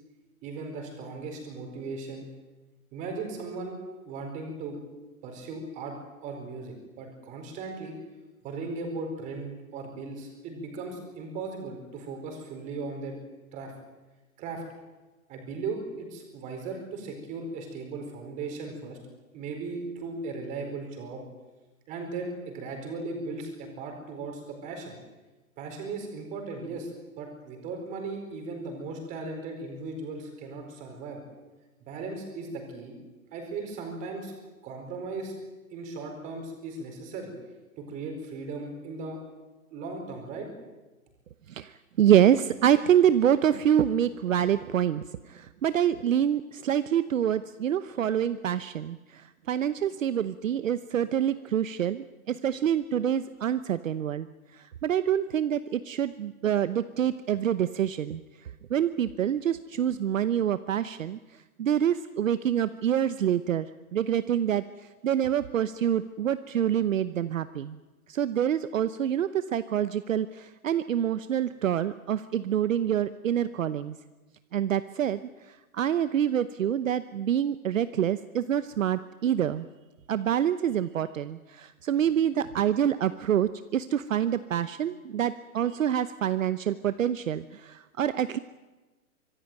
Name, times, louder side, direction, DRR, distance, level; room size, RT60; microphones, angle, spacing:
voice 1, 0.4-2.3 2.9-3.8 4.0-4.8 5.2-5.9 6.2-7.9 8.4-13.2 13.5-13.7 14.4-14.6 15.3-19.0 19.3-21.2 21.9-25.0 25.6-26.9 27.2-31.2 31.9-32.9 33.3-34.3 34.6-35.3 35.7-37.3 37.8-39.2 39.7-40.5, right 3 dB, 15° right, 3 dB, 4.5 m, -37 dB
voice 2, 42.0-45.0 45.3-49.2 49.5-54.3 54.8-58.2 58.7-61.2 61.6-64.6 65.0-67.8 68.1-73.9 74.5-75.2 75.7-79.6 80.1-88.4, right 10 dB, 60° right, 13 dB, 0.9 m, -26 dB
25.0 x 21.0 x 9.1 m, 1.2 s
hypercardioid pair, 170°, 44 cm